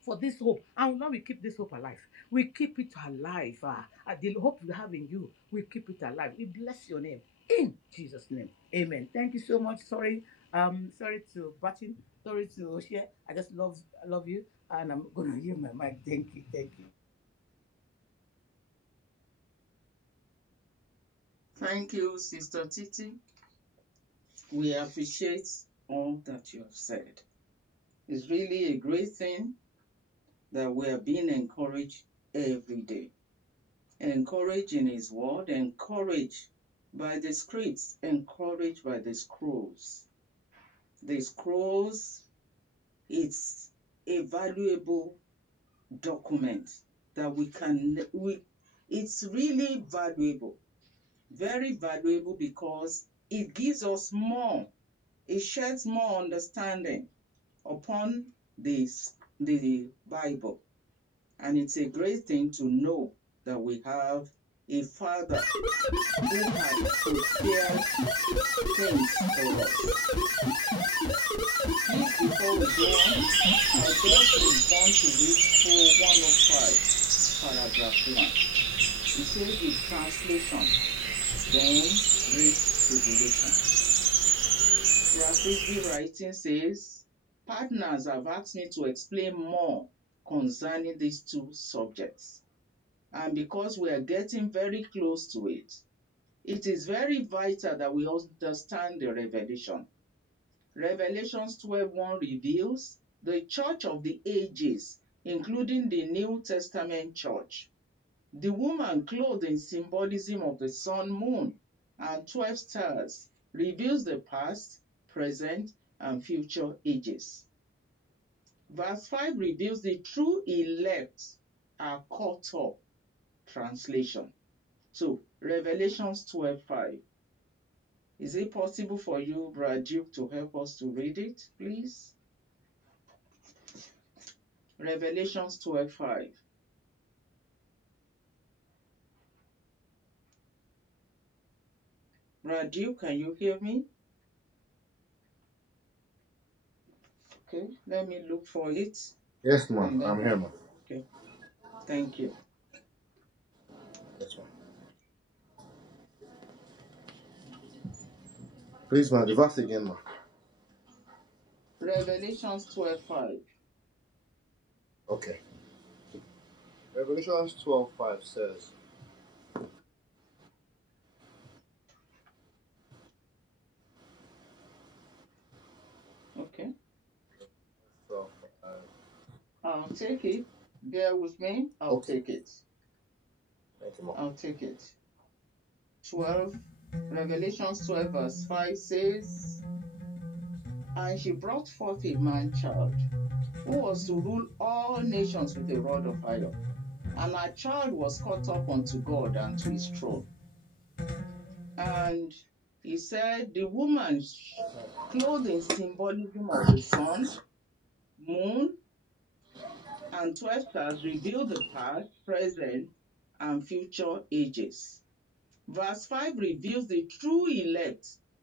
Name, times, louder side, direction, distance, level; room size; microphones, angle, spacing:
voice 1, 0.1-7.2 7.5-11.9 12.2-14.4 14.7-16.9, left 6 dB, 80° left, 0.3 m, -34 dB
voice 2, 21.6-23.2 24.5-25.6 25.9-27.0 28.1-29.5 30.5-32.0 32.3-33.1 34.0-36.4 36.9-40.0 40.5-40.7 41.0-42.2 43.1-43.5 44.1-45.1 46.0-46.8 47.2-48.4 48.9-50.5 51.3-53.0 53.3-54.6 55.3-57.0 57.6-58.3 58.6-59.1 59.4-60.5 61.4-63.1 63.5-64.2 64.7-65.4 66.3-67.9 68.7-70.0 71.9-73.2 73.7-76.8 77.4-78.6 79.1-80.7 81.5-83.5 85.1-87.0 87.5-89.8 90.3-92.4 93.1-95.8 96.4-99.8 100.8-102.9 103.2-104.9 105.2-107.6 108.3-111.5 112.0-113.2 113.5-114.7 115.1-115.7 116.0-117.4 118.7-121.3 121.8-122.7 123.5-124.3 124.9-125.2 125.4-127.0 128.2-132.1 133.7-133.9 134.2-134.3 134.8-136.3 142.4-143.8 147.5-149.1 149.8-150.3 150.9-151.0 151.9-152.3 161.8-163.4 176.3-176.7 179.6-180.4 180.8-182.6 184.1-184.9 186.0-186.5 187.1-189.2 191.0-192.9 193.7-196.5 197.1-200.2 201.8-202.4 202.8-204.6 205.1-207.3 208.2-208.7 210.1-212.8 213.4-215.0 215.7-218.2, right 2 dB, 40° right, 0.9 m, -32 dB
sound 1, 65.3-74.6, left 1 dB, 20° left, 0.6 m, -28 dB
sound 2, 72.7-86.0, right 7 dB, 85° right, 0.5 m, -24 dB
voice 3, 149.4-150.5 151.1-151.4 151.6-152.0 153.7-154.9 155.6-155.9 156.2-160.2 161.1-161.2 162.0-162.1 165.1-166.3 166.6-168.8 169.0-169.2 169.5-169.7 174.5-174.6 178.1-178.3 178.6-179.2 181.9-182.0 183.8-184.2 204.6-205.3 205.7-205.8 206.5-207.4 209.5-210.1 211.6-211.7, right 2 dB, 20° right, 0.6 m, -32 dB
sound 3, 186.2-191.5 191.9-197.7 198.0-200.7 201.0-202.1, equal, 45° left, 1.0 m, -36 dB
2.6 x 2.4 x 2.7 m
head